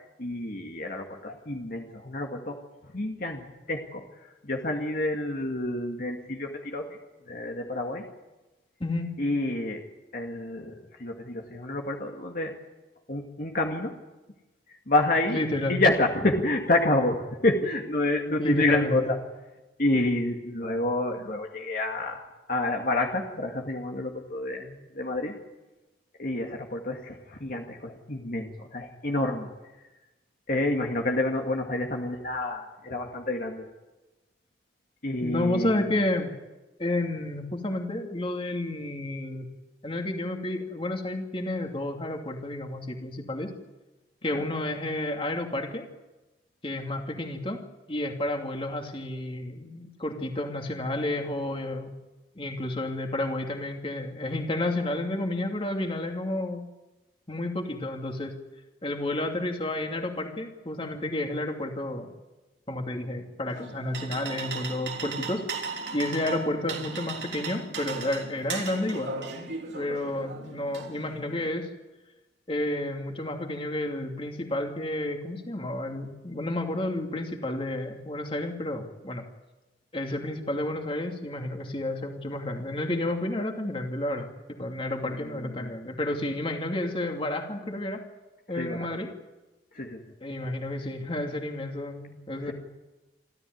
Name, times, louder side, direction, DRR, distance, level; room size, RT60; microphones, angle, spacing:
voice 1, 0.2-2.6 2.8-7.0 7.3-8.1 9.2-9.8 10.1-12.6 13.1-13.9 14.9-15.4 15.7-19.2 19.8-25.4 26.2-29.5 30.5-33.7 35.0-35.9 44.3-44.5 85.0-85.7 88.5-88.9 89.7-90.0 92.4-92.5, left 2 dB, 55° left, 1 dB, 2.2 m, -28 dB
voice 2, 8.8-9.2 15.3-15.8 18.4-19.1 35.2-36.3 36.8-39.5 39.8-43.5 44.2-45.9 46.6-47.6 47.9-51.9 52.4-56.6 57.3-58.4 58.8-62.1 62.7-65.5 65.9-71.7 72.5-79.2 79.9-84.3 84.6-88.0 88.5-89.1 90.2-92.5, left 1 dB, 30° left, 3 dB, 2.7 m, -31 dB
sound 1, 63.5-71.5, right 5 dB, 80° right, 3.4 m, -37 dB
27.5 x 14.0 x 9.5 m, 1.1 s
head